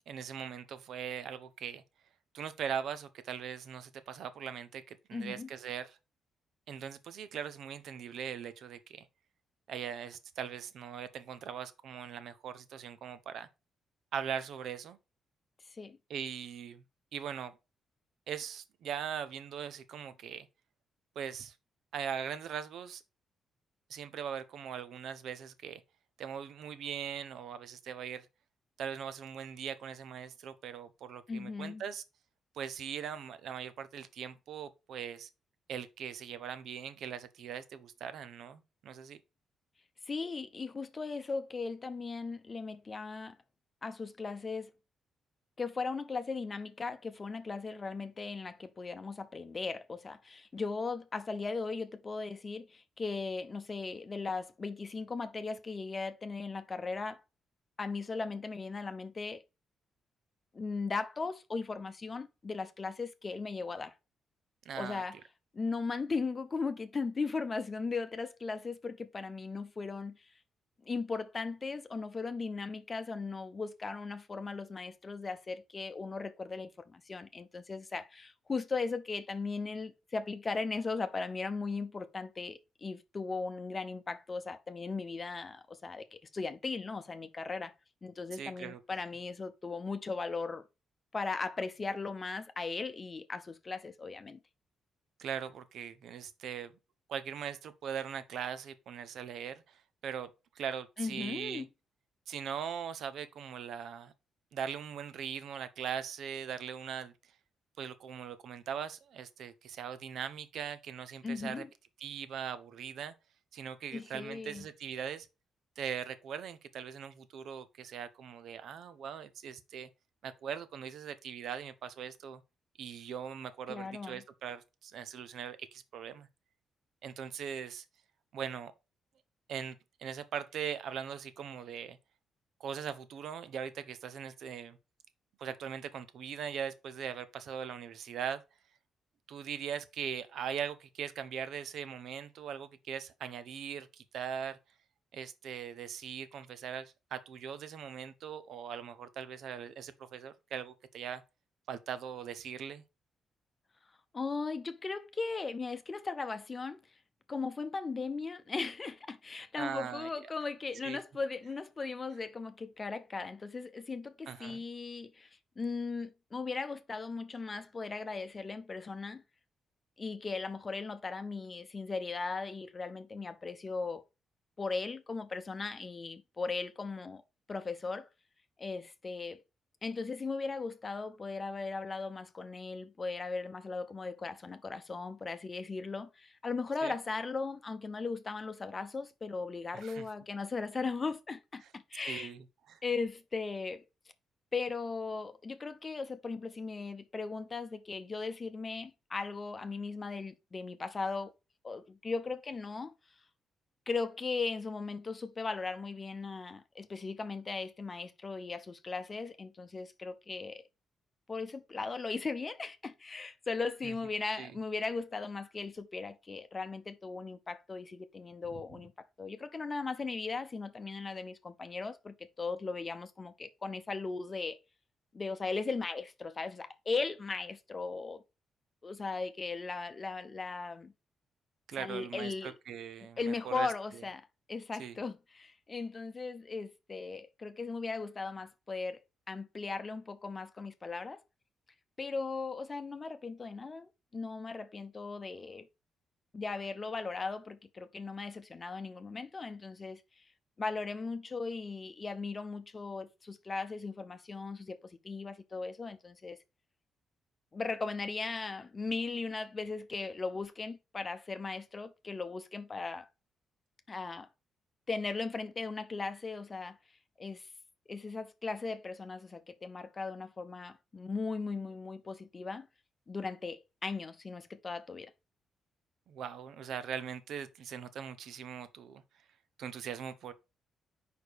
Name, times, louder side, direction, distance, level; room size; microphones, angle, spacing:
voice 1, 0.1-1.8 2.3-6.0 6.7-9.1 9.7-13.5 14.1-15.0 16.1-16.8 17.1-17.5 18.3-20.5 21.2-21.5 21.9-23.0 23.9-25.8 26.2-28.3 28.8-32.0 32.5-35.3 35.7-39.2 64.6-65.0 88.3-88.8 95.2-96.7 97.1-100.3 100.5-101.7 102.3-104.1 104.5-107.1 107.8-111.6 112.0-113.1 113.5-115.3 115.8-119.9 120.2-122.4 122.8-126.3 127.0-127.8 128.3-128.7 129.5-132.0 132.6-134.8 135.4-138.4 139.3-144.6 145.1-151.2 151.7-152.8 159.6-160.1 160.8-161.0 164.3-164.6 186.8-186.9 189.7-190.1 192.1-192.4 192.7-192.8 213.8-213.9 214.4-214.5 231.7-234.0 234.8-234.9 276.1-279.0 279.6-280.3, right 8 dB, 75° right, 0.8 m, -40 dB
voice 2, 5.1-5.5 15.7-16.0 31.3-31.8 40.1-43.4 43.8-44.7 45.6-57.2 57.8-59.4 60.5-64.0 64.7-65.2 65.5-70.3 70.9-87.7 88.0-90.6 91.1-94.4 101.0-101.7 111.2-111.7 113.9-114.6 123.7-124.2 154.1-156.8 157.3-169.2 170.0-174.0 174.6-177.2 177.5-178.1 178.6-179.4 179.8-192.3 192.8-193.9 194.5-201.3 201.6-202.9 203.9-210.6 211.3-218.9 219.2-224.6 225.1-228.2 228.8-230.9 231.8-232.5 233.2-239.0 239.3-241.2 242.0-245.7 246.3-250.2 250.6-256.4 257.5-263.1 263.9-264.3 264.9-266.8 267.2-267.5 267.9-272.7 273.1-275.1, left 4 dB, 35° left, 0.7 m, -38 dB
5.1 x 4.8 x 6.2 m
cardioid pair, 85°, 0 cm